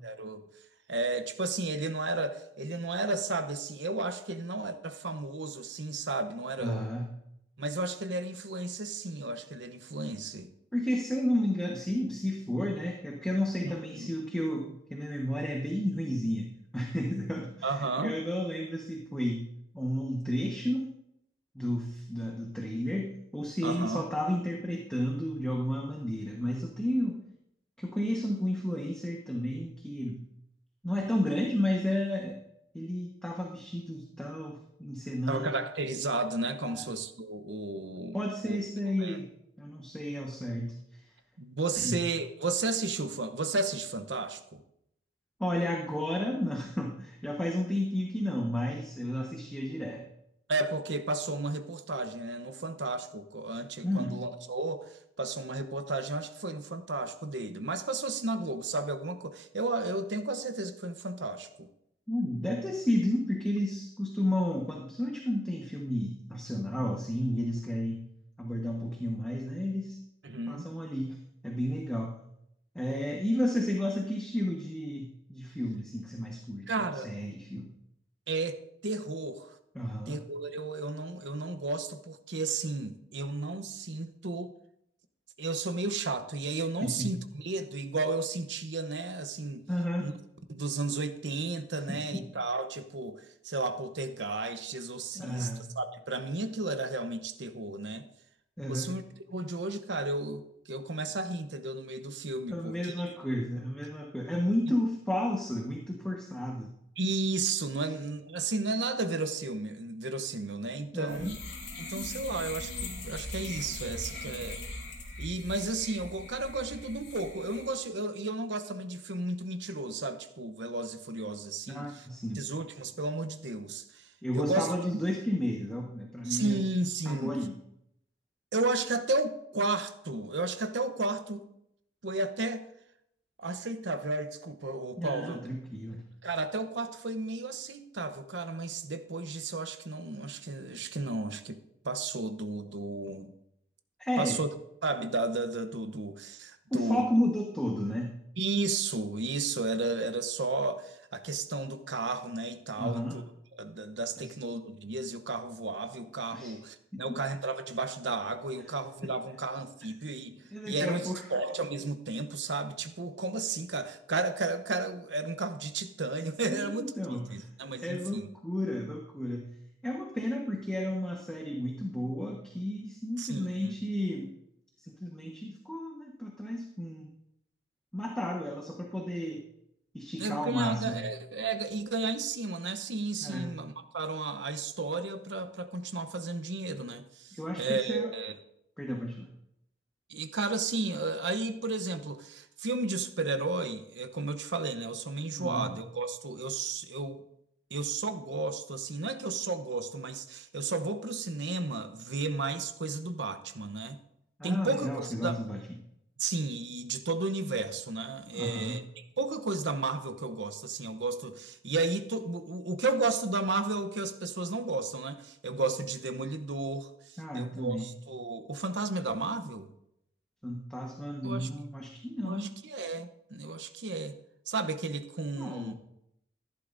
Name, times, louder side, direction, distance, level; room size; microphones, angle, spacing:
voice 1, 0.0-0.5 0.9-6.8 7.6-10.5 13.9-14.1 17.6-18.2 23.6-24.0 35.3-38.2 38.4-38.6 39.0-39.2 41.4-44.6 50.5-61.7 70.2-70.7 76.7-77.1 78.3-79.5 80.1-84.5 85.4-89.7 90.0-90.1 90.5-95.5 95.8-98.1 98.7-99.0 99.3-102.9 107.0-111.4 111.8-114.6 115.2-122.1 122.3-124.1 124.3-124.7 126.3-127.4 128.5-131.4 132.0-132.7 133.4-135.4 136.2-141.6 141.8-143.3 144.2-144.5 144.8-147.1 148.4-153.2 153.5-168.3 173.2-173.7 180.2-188.4 190.1-197.2 197.7-204.0 204.4-205.4 206.2-219.7 221.2-221.5 222.2-224.2 224.5-225.7, right 3 dB, 80° right, 0.9 m, -33 dB
voice 2, 6.6-7.1 10.7-19.4 19.7-20.9 21.5-27.2 27.8-30.2 30.8-32.4 32.7-35.6 36.6-36.9 38.1-39.3 39.6-41.0 41.8-42.0 45.4-50.1 53.8-54.2 62.1-68.0 68.4-70.0 70.5-72.2 72.7-77.7 79.7-80.2 86.8-87.1 89.7-90.1 91.9-92.3 95.1-95.7 98.6-98.9 102.5-106.7 110.9-111.3 121.7-122.5 124.2-126.6 127.0-127.6 135.0-136.0 144.0-144.4 146.7-148.1 152.8-153.1 154.2-154.3 156.3-156.6 156.9-157.0 159.0-159.1 160.5-161.2 166.5-167.5 167.8-169.5 169.8-174.3 174.8-177.1 177.9-179.4 179.9-181.0 183.2-183.5 187.3-188.1 188.8-189.3 195.4-195.7 204.4-205.6 208.3-208.8 217.2-217.9 220.4-222.5 225.4-225.7, left 1 dB, 5° left, 1.2 m, -32 dB
sound 1, 111.1-117.7, left 2 dB, 75° left, 2.7 m, -41 dB
14.5 x 11.5 x 2.6 m
head